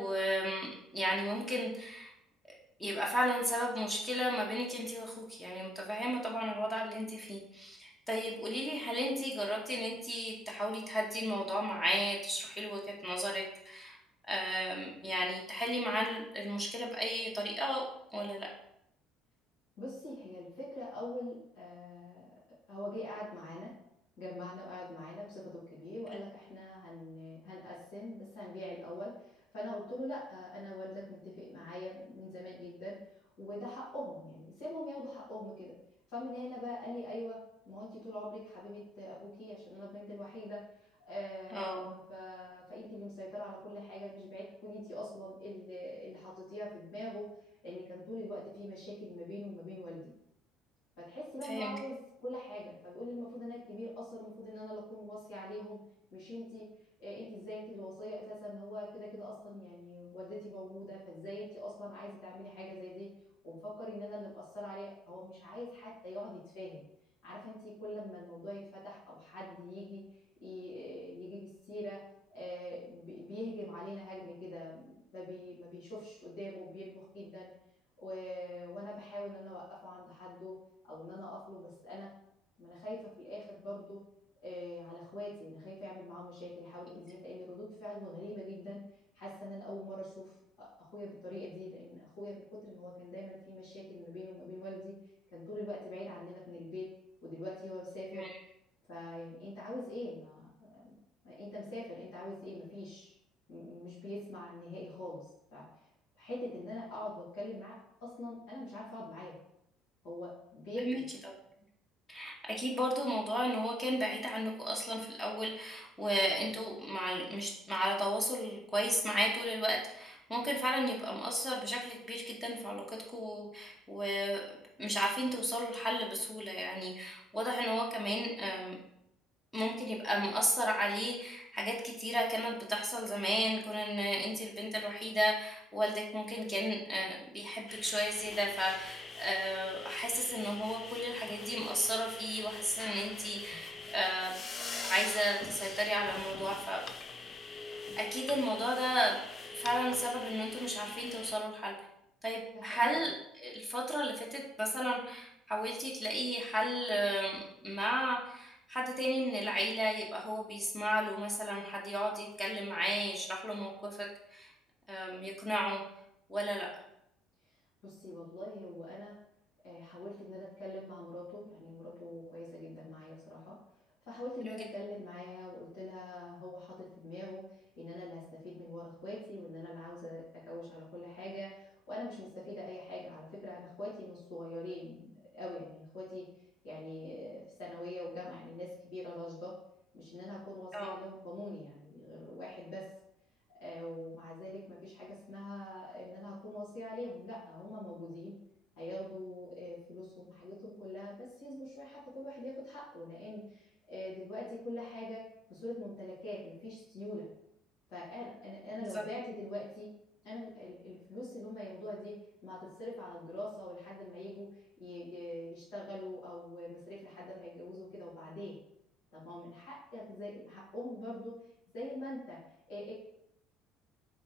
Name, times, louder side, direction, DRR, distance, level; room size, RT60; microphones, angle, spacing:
voice 1, 0.0-2.1 2.8-14.0 14.3-17.8 18.1-18.5 26.1-26.2 41.5-41.9 51.5-51.7 98.1-98.4 110.8-111.0 112.1-122.8 123.1-124.4 124.8-128.8 129.5-144.4 144.7-146.8 148.0-149.2 149.4-151.8 152.2-164.5 164.9-165.8 166.3-166.7 174.4-174.5 190.7-190.9 208.9-209.0, equal, 10° left, -2 dB, 0.9 m, -34 dB
voice 2, 19.8-22.3 22.7-23.7 24.2-35.7 36.1-37.4 37.6-47.3 47.6-50.1 51.0-55.8 56.1-56.7 57.0-63.1 63.4-66.8 67.2-70.0 70.4-72.0 72.3-77.5 78.0-80.5 80.8-82.1 82.6-84.0 84.4-94.9 95.3-96.9 97.2-98.3 98.9-100.9 101.2-103.1 103.5-105.9 106.2-109.4 110.0-111.1 152.5-153.0 167.4-167.6 167.8-169.1 169.6-173.6 174.0-189.5 189.9-192.9 193.6-198.3 198.8-205.2 205.5-207.3 207.9-209.9 210.2-212.2 212.4-218.6 219.1-221.3 221.7-222.4 222.7-222.9, left 1 dB, 85° left, -9 dB, 1.6 m, -44 dB
sound 1, 137.7-151.3, left 4 dB, 30° left, 0.3 m, -44 dB
3.4 x 3.1 x 4.3 m, 0.78 s
cardioid pair, 130°, 0 cm